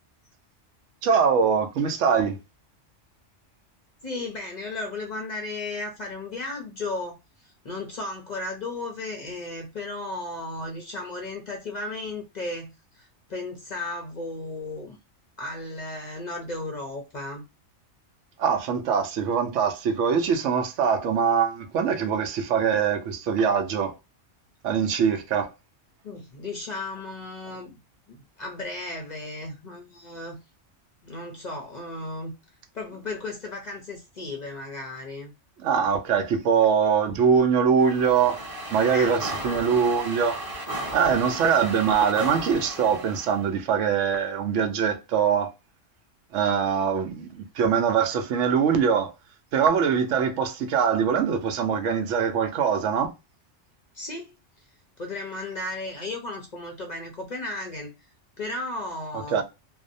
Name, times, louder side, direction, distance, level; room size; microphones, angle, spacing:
voice 1, 1.0-2.4 18.4-23.9 24.6-25.5 35.6-38.4 38.7-40.4 40.9-45.5 46.3-49.1 49.5-53.1 59.3-59.4, right 7 dB, 75° right, 0.9 m, -23 dB
voice 2, 4.0-15.0 15.4-17.4 26.0-27.8 28.1-30.4 31.0-32.3 32.7-35.3 38.9-39.2 53.9-54.7 55.0-58.1 58.4-59.4, left 2 dB, 50° left, 0.6 m, -35 dB
sound 1, 37.8-43.5, right 1 dB, 20° right, 0.8 m, -35 dB
2.6 x 2.0 x 2.5 m
omnidirectional pair, 1.3 m